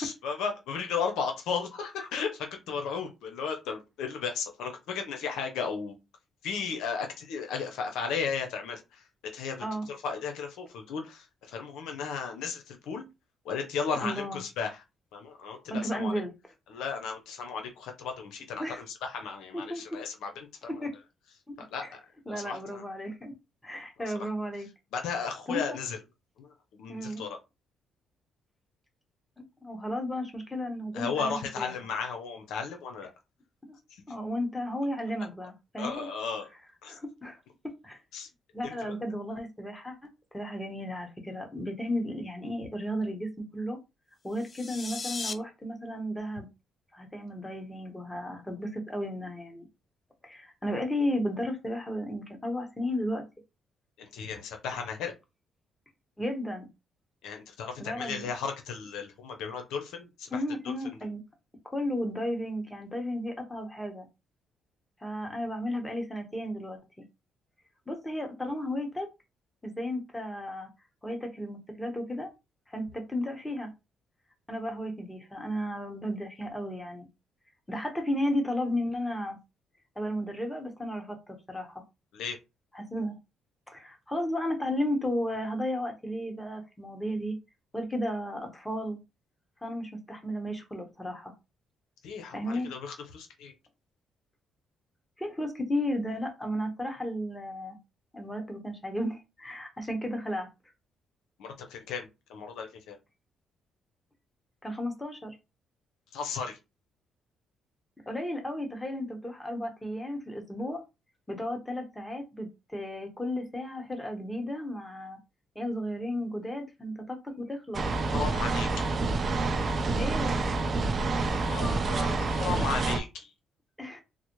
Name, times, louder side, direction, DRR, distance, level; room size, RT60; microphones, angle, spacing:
voice 1, 0.0-5.9 6.4-9.0 9.3-13.0 13.4-14.8 15.1-16.1 16.7-18.6 19.0-20.9 21.6-22.0 22.3-22.8 24.9-26.0 26.4-27.4 30.9-33.1 33.9-34.0 35.8-36.5 36.8-37.0 38.1-38.3 38.6-38.9 54.0-55.1 57.2-60.8 82.1-82.4 92.0-93.5 101.4-103.0 106.1-106.6 118.1-118.9 121.3-123.3, left 6 dB, 90° left, 5 dB, 0.7 m, -35 dB
voice 2, 14.0-14.4 15.7-16.3 18.6-18.8 19.5-20.0 20.8-20.9 21.5-21.6 21.8-21.9 22.3-23.3 23.6-24.7 25.5-25.8 26.9-27.2 29.6-31.7 33.6-33.7 34.1-36.1 36.9-37.4 37.8-38.0 38.5-43.8 44.2-46.5 46.9-49.7 50.2-53.2 56.2-56.7 57.8-58.3 60.3-61.2 61.6-64.1 65.0-66.8 67.9-69.1 69.6-70.7 71.0-72.3 72.7-73.7 74.5-77.1 77.7-79.4 80.0-81.8 82.7-83.1 83.7-87.4 87.7-89.0 89.6-91.3 92.3-92.7 95.2-97.8 98.1-100.5 104.6-105.4 108.1-110.8 111.3-115.2 115.5-117.8 120.0-120.4 123.8-124.0, equal, 10° left, 3 dB, 1.1 m, -34 dB
sound 1, 44.3-45.3, left 4 dB, 35° left, 0.4 m, -37 dB
sound 2, 117.7-123.0, right 3 dB, 45° right, 0.5 m, -28 dB
3.9 x 2.1 x 3.1 m, 0.25 s
cardioid pair, 90°, 0 cm